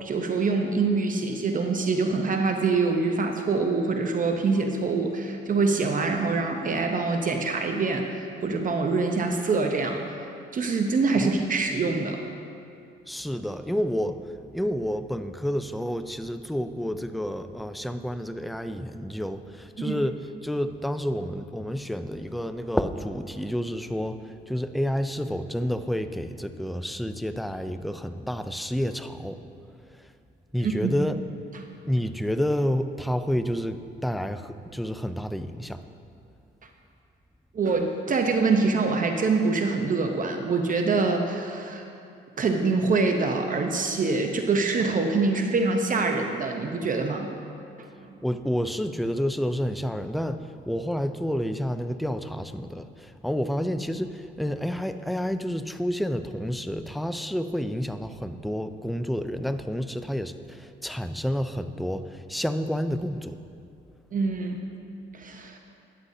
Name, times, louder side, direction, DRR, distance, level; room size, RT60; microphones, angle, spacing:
voice 1, 0.0-10.0 10.5-12.2 19.8-20.0 30.6-30.9 37.5-41.8 42.4-47.3 47.8-47.9 64.1-64.6 65.1-65.6, right 4 dB, 45° right, 4 dB, 0.7 m, -25 dB
voice 2, 11.1-11.5 13.1-29.4 30.5-31.2 31.9-35.8 48.2-63.4, equal, ahead, 9 dB, 0.4 m, -29 dB
13.5 x 9.7 x 2.7 m, 2.5 s
cardioid pair, 90°, 20 cm